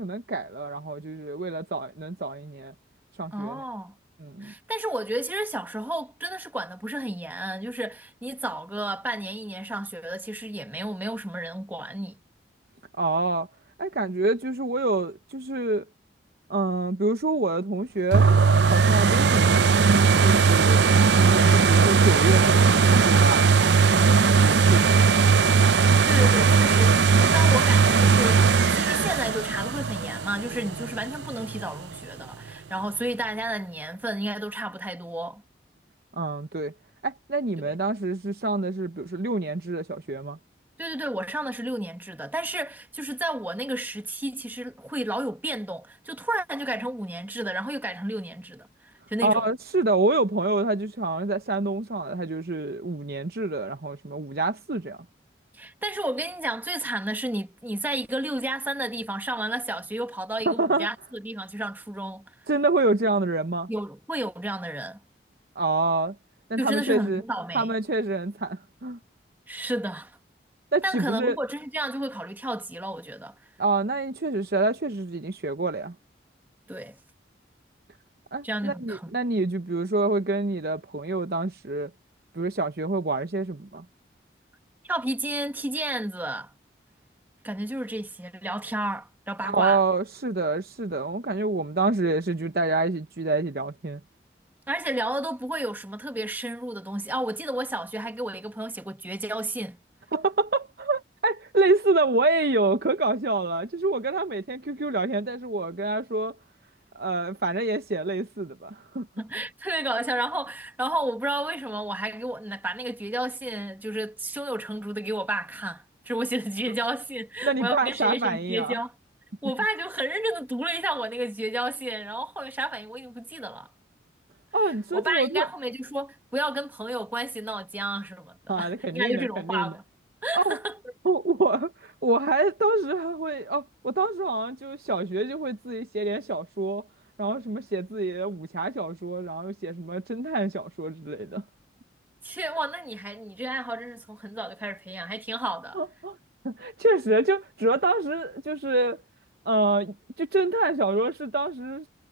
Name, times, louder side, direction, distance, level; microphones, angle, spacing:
voice 1, 0.0-2.7 3.2-3.6 4.2-4.5 13.0-13.5 13.8-15.8 16.5-18.3 18.7-19.6 20.2-25.4 36.2-36.7 37.0-40.4 49.2-55.0 60.5-60.9 62.5-63.7 65.6-66.2 66.5-67.2 67.5-69.0 70.7-71.4 73.6-75.9 78.3-81.9 82.3-83.8 89.4-94.0 100.1-106.4 106.9-109.1 117.4-118.8 124.5-125.5 128.5-129.7 130.3-130.6 131.0-136.8 137.2-141.4 145.7-146.2 146.4-149.0 149.5-151.9, right 2 dB, 55° right, 0.9 m, -26 dB
voice 2, 3.3-3.9 4.4-12.2 26.0-35.4 37.6-37.7 40.8-49.4 55.5-62.3 63.7-65.0 66.6-67.7 69.5-70.2 70.8-73.3 76.7-77.0 78.4-79.1 84.8-86.5 87.4-89.8 94.7-99.8 109.2-118.9 119.4-123.7 124.9-129.8 130.2-130.7 142.2-145.8, right 1 dB, 10° right, 1.1 m, -31 dB
sound 1, 18.1-31.8 32.3-32.4, right 5 dB, 75° right, 0.5 m, -19 dB
head